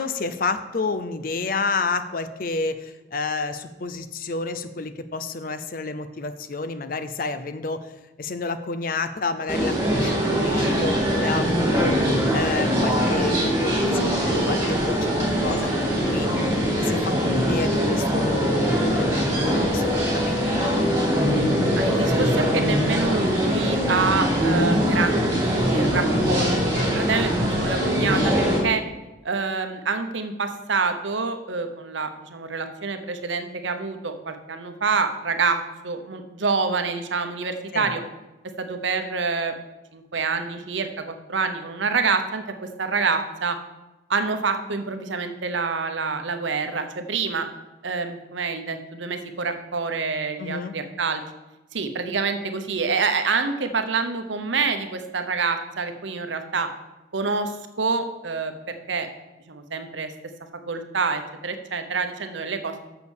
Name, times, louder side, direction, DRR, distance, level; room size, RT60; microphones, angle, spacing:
voice 1, 0.0-7.9 8.2-16.3 16.8-20.7 37.7-37.9 50.4-50.7, left 3 dB, 50° left, 11 dB, 0.6 m, -30 dB
sound 1, 9.5-28.6, equal, 15° right, 2.7 m, -22 dB
voice 2, 21.7-28.8 29.2-35.6 35.8-38.0 38.6-39.5 39.9-42.4 42.8-43.6 44.1-47.5 47.8-51.2 51.7-56.7 57.1-58.5 58.9-59.1 59.5-60.1 60.7-62.8, right 4 dB, 80° right, 7 dB, 0.9 m, -27 dB
6.7 x 6.3 x 7.0 m, 1.0 s
head